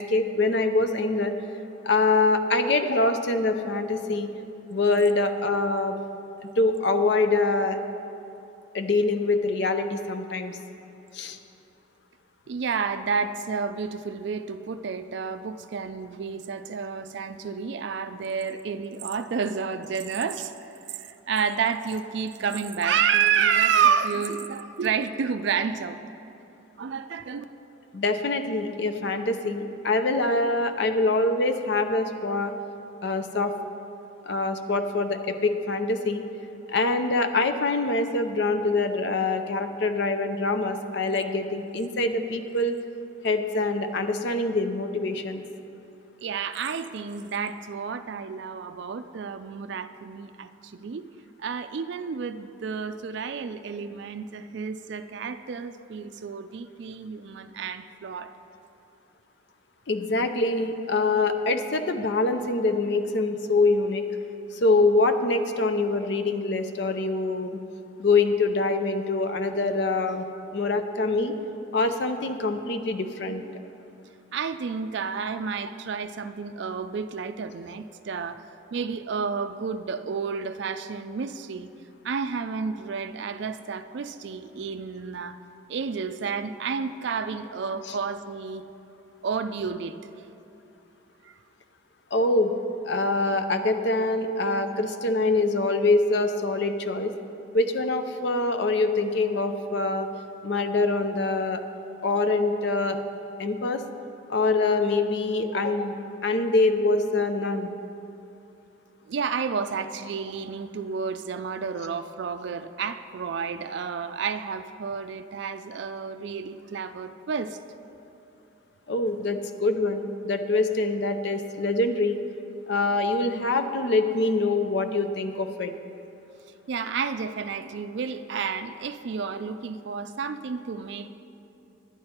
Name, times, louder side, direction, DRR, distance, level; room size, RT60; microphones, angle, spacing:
voice 1, 0.0-1.3 1.8-4.3 4.7-6.0 6.4-7.8 8.7-10.6 11.1-11.4 27.9-32.5 33.0-33.6 34.2-36.2 36.7-42.8 43.2-45.4 59.9-64.1 64.5-67.6 68.0-70.2 70.5-71.3 71.7-73.4 92.1-92.5 92.8-97.1 97.5-100.1 100.4-101.6 102.0-103.0 103.4-103.8 104.3-106.0 106.2-107.7 118.9-122.2 122.7-125.7, left 3 dB, 55° left, 8 dB, 0.5 m, -24 dB
voice 2, 12.5-26.0 26.8-27.4 46.2-51.1 51.4-58.3 74.3-78.4 78.7-81.7 82.0-85.4 85.7-88.7 89.2-89.9 91.2-91.3 109.1-117.6 126.7-131.1, right 6 dB, 60° right, 9 dB, 0.3 m, -30 dB
10.5 x 9.5 x 4.4 m, 2.8 s
head